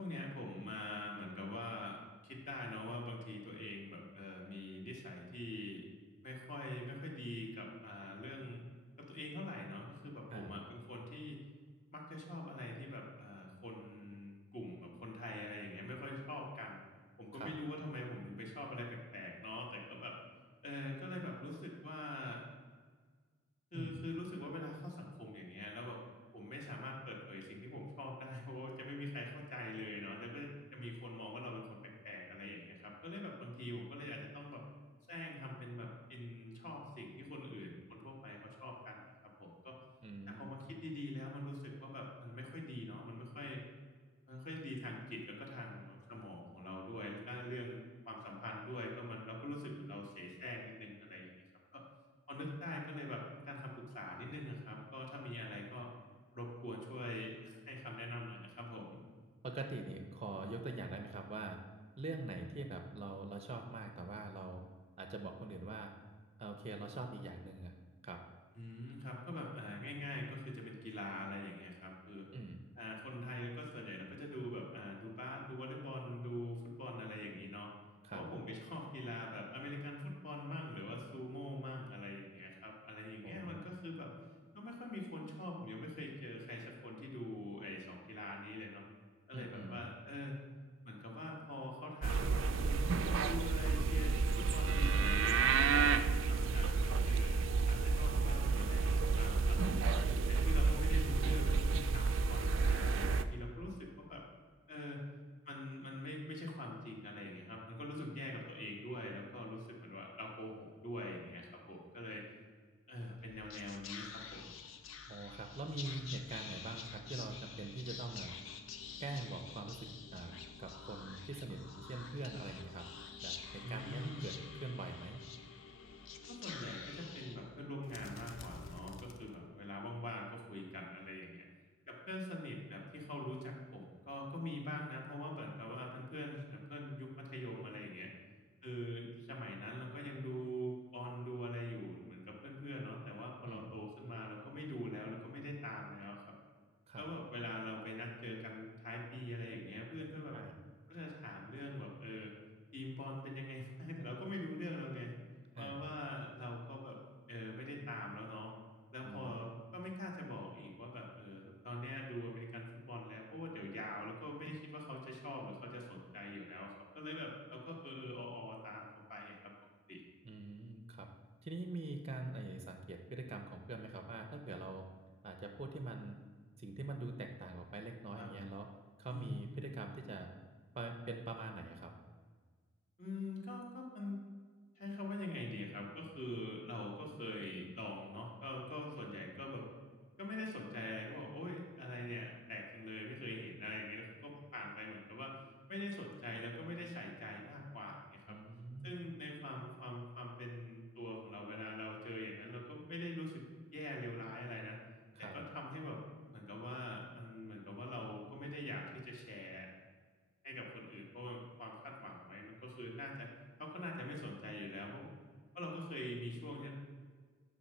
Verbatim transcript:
พวกเนี้ยผมมาเหมือนกับว่าคิดได้เนาะว่าบางทีตัวเองแบบเอ่อมีนิสัยที่ไม่ค่อยไม่ค่อยดีกับอ่าเรื่องกับตัวเองเท่าไรเนาะก็คือแบบผมอะเป็นคนที่มักจะชอบอะไรที่แบบอ่าคนกลุ่มแบบคนไทยอะไรอย่างเงี้ยไม่ค่อยชอบกันผมก็ไม่รู้ครับว่าทำไมผมถึงไปชอบอะไรแปลกๆเนาะแต่ก็แบบเออก็เลยแบบรู้สึกว่า คือืมอคือรู้สึกว่าเวลาเข้าสังคมอย่างเงี้ยแล้วแบบผมไม่สามารถเปิดเผยสิ่งที่ผมชอบได้เพราะว่าจะไม่มีใครเข้าใจเลยเนาะแล้วก็จะมีคนมองว่าเราเป็นคนแปลกๆอะไรอย่างเงี้ยครับก็เลยแบบบางทีผมก็เลยอาจจะต้องแบบแสร้งทำเป็นแบบเป็นชอบสิ่งที่คนอื่นคนทั่วไปเขาชอบกันน่ะครับผมก็อืแต่พอมาคิดมดีๆแล้วมันรู้สึกว่าแบบมันไม่ค่อยดีเนาะมันไม่ค่อยมันไม่ค่อยดีทางจิตแล้วก็ทางสมองของเราด้วยด้านเรื่องความสัมพันธ์ด้วยก็มันเราก็รู้สึกเหมือนเราเสแสร้งนิดหนึ่งอะไรอย่างงี้ครับก็ พอนึกได้ก็เลยแบบต้องการคำปรึกษานิดหนึ่งอะครับก็ถ้ามีอะไรก็รบกวนช่วยให้คำแนะนำหน่อยนะครับผมปกตินี่ขอยกตัวอย่างได้ไหมครับว่าเรื่องไหนที่แบบเราเราชอบมากแต่ว่าเราอาจจะบอกคนอื่นว่าอาโอเคเราชอบอีกอย่างหนึ่งอะครับอืมครับก็แบบอ่าง่ายๆก็คือจะเป็นกีฬาอะไรอย่างเงี้ยครับคืออืมอ่าคนไทยก็ส่วนใหญ่เราก็จะดูแบบอ่าดูบาสดูวอลเลย์บอลดูฟุตบอลอะไรอย่างงี้เนาะแต่ว่าผมครับไปชอบกีฬาแบบอเมริกันฟุตบอลมั่งหรือว่าซูโม่มั่งอะไรอย่างเงี้ยครับอะไรอย่างอ๋อเงี้ยมันก็คือแบบก็ไม่ค่อยมีคนชอบผมยังไม่เคยเจอใครสักคนที่ดูไอ้สองกีฬานี้เลยเนาะก็อืเลยแบบว่าเออ มๆเหมือนกับว่าพอเขาถามว่าเออดูอะไรเชียร์ฟุตบอลทีมไหนอะไรอย่างเงี้ยครับอาจจะก่อนอื่นอาจจะต้องแบบว่าทีมไหนอ่าอะไรอย่างเงี้ยแต่คือเราก็ไม่ได้รู้เรื่องเรื่องราวก่อนอะไรอย่างเงี้ยบางทีเราก็รู้สึกว่าแบบเออมันมันไม่ไม่ใช่ความจริงอะไรอย่างเงี้ยครับมันก็รู้สึกแย่กับตัวเองด้วยแล้วก็รู้สึกเหมือนว่าเราโกหกด้วยอย่างเงี้ยครับผมก็เลยเออเป็นแนวๆนี้ครับผม อ๋อครับแล้วมีเหตุการณ์ไหนบ้างครับที่เราจำเป็นที่จะต้องแบบแกล้งบอกความรู้สึกอ่ากับคนที่สนิทเช่นเพื่อนอะไรอย่างงี้ครับแบบเหตุอืการณ์เนี้ยเกิดม ขึ้นบ่อยไหมก็ส่วนใหญ่ก็จะเป็นแบบเพื่อนร่วมงานมากกว่าเนาะก็คือแบบเวลาว่างๆก็คุยกันอะไรอย่างเงี้ยกับเพื่อนสนิทแบบที่เขารู้จักผมก็ก็มีบ้างนะเพราะว่าเหมือนกับว่าเป็นเพื่อนเอ่อเพื่อนยุคมัธยมอะไรอย่างเงี้ยคือสมัยนั้นเราก็ยังดูบอลดูอะไรอยู่เหมือนกับเพื่อนๆเนาะแต่ว่าพออืมเราโตขึ้นมาเราก็ไม่ดูแล้วเราก็ไม่ได้ตามแล้วอะครับแล้วแบบครับเวลาเราไปนัดเจอกันท้ายปีอะไรอย่างเงี้ยเพื่อนก็แบบอาก็จะถามเรื่องแบบเออทีมบอลเป็นยังไงบ้างแต่เราก็ไม่รู้เรื่องแล้วไง เพอาราะว่าเราก็แบบเออไม่ได้ตามแล้วเนาะแล้วพออืมก็ไม่กล้าจะบอกอีกว่าแบบเออตอนเนี้ยดูอเมริกันฟุตบอลแล้วเพราะว่าเดี๋ยวยาวแล้วก็ไม่ได้คิดว่าเขาจะชอบหรือเขาจะสนใจอยู่แล้วอะครับก็เลยแบบเราก็เออๆออๆตามเขาไปอะครับปกติอืมครับทีนี้มีการไอ้สังเกตพฤติกรรมของเพื่อนไหมครับว่าถ้าเผื่อเราอาจจะพูดที่มันสิ่งที่มันดูแตกต่างออกไปเล็กน้อยครับอย่างเงี้ยแล้วเขามีอืม พฤติกรรมที่จะปเป็นประมาณไหนอะครับอืมก็ก็มันใช้คำว่ายังไงดีครับก็คือเราก็เคยลองเนาะก็ก็ส่วนใหญ่ก็แบบก็ไม่ได้สนใจอะไรก็บอกโอ๊ยอะไรเนี่ยแปลกจังเลยไม่เคยเห็นอะไรอย่างงี้แล้วก็ผ่านไปเหมือนกับว่าไม่ได้สนใจแล้วก็ไม่ได้ใส่ใจมากกว่าอย่างเงี้ยคอืรับซึ่งมในความความความเป็นตัวของเราเวลาเราเจออย่างงั้นเราก็ไม่ได้รู้สึกแย่เลวร้ายอะไรนะคแต่ก็รับทำให้แบบเหมือนกับว่ามันเหมือนกับว่าเราก็ไม่ได้อยากที่จะแชร์ ให้กับคนอื่นเพราะว่าความคาดหวังไว้มันก็คือน่าจะเขาก็น่าจะไม่สนใจอยู่แล้วเพราะเพราะเราก็เคยมีช่วงที่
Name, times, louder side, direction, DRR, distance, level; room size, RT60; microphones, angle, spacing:
voice 1, 0.0-5.8 6.2-8.6 9.0-11.4 11.9-16.8 17.2-20.2 20.6-22.5 23.7-26.0 26.3-31.8 32.0-34.6 35.1-39.0 39.4-39.7 40.3-43.6 44.3-51.3 51.7-51.8 52.3-55.9 56.3-59.0 68.6-72.3 72.8-77.7 78.1-84.1 84.5-88.8 89.3-90.4 90.8-99.6 100.3-104.2 104.7-105.0 105.4-112.3 112.9-114.5 123.6-124.3 126.3-131.4 131.9-138.1 138.6-146.2 147.0-150.4 150.9-152.3 152.7-155.1 155.6-157.0 157.3-158.5 158.9-169.3 169.9-170.0 178.2-178.3 179.1-179.4 183.0-184.2 184.8-189.7 190.2-195.4 195.7-198.4 198.8-203.4 203.7-204.8 205.2-206.0 206.3-209.7 210.4-213.3 213.6-215.1 215.5-216.7, left 1 dB, 40° left, 1 dB, 1.4 m, -45 dB
voice 2, 40.0-40.5 59.4-61.6 62.0-64.6 65.0-65.9 66.4-67.7 68.0-68.2 72.3-72.6 78.0-78.2 83.2-83.7 89.3-89.8 99.6-99.9 100.2-100.4 115.1-118.3 119.0-120.3 120.6-122.9 123.2-125.2 143.5-143.7 146.9-147.0 150.3-150.6 155.5-155.8 159.0-159.6 170.2-171.1 171.4-174.8 175.2-176.2 176.6-178.7 179.0-180.3 180.7-181.9 198.3-199.0 205.2-205.4, right 2 dB, 30° right, 6 dB, 0.5 m, -45 dB
sound 1, 92.0-103.2, right 4 dB, 80° right, 0.4 m, -31 dB
Whispering, 113.2-129.8, left 6 dB, 85° left, 0.6 m, -49 dB
6.4 x 5.7 x 5.4 m, 1.5 s
head